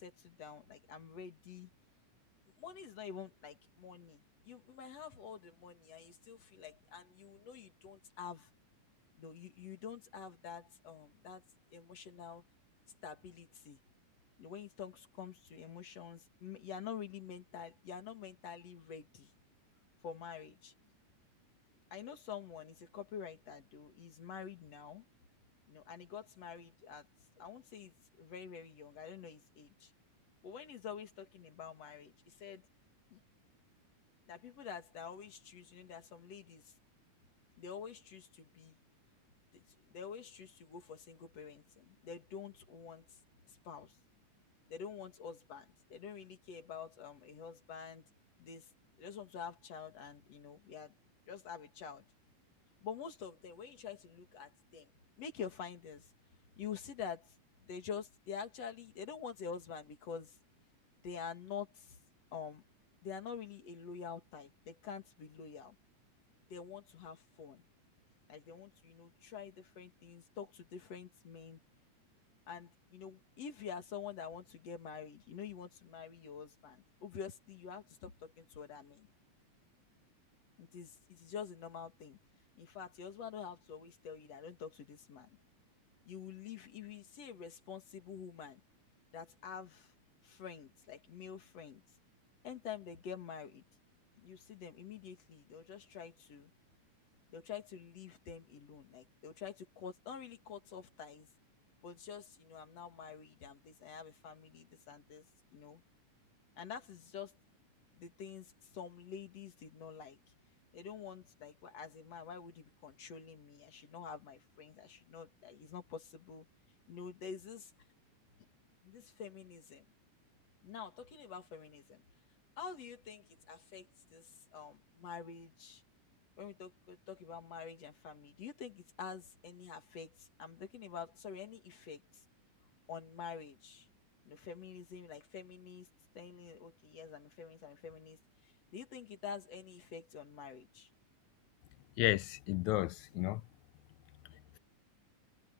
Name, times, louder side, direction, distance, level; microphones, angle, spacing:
voice 1, 0.0-1.7 2.6-8.5 9.1-11.4 11.7-12.4 13.0-13.8 14.4-19.3 20.0-20.7 21.9-25.0 25.7-27.1 27.4-29.9 30.4-32.7 33.1-33.2 34.3-36.7 37.6-38.8 39.5-39.6 39.9-43.2 43.5-44.0 44.7-48.0 48.4-48.7 49.0-50.9 51.3-52.0 52.8-54.9 55.2-56.1 56.6-57.3 57.6-60.4 61.0-62.0 62.3-62.6 63.0-65.8 66.5-67.6 68.3-71.6 72.5-79.1 80.6-82.2 82.6-85.3 86.1-88.6 89.1-89.9 90.2-91.8 92.4-93.6 94.2-96.5 97.3-101.3 101.8-105.2 105.5-105.8 106.6-107.4 107.9-110.2 110.7-116.5 116.9-117.7 118.8-119.8 120.6-122.0 122.6-125.8 126.4-132.2 132.9-133.9 134.2-135.9 136.1-140.9, left 7 dB, 55° left, 3.2 m, -48 dB
voice 2, 142.0-143.4, left 19 dB, 80° left, 1.9 m, -32 dB
omnidirectional pair, 3.5 m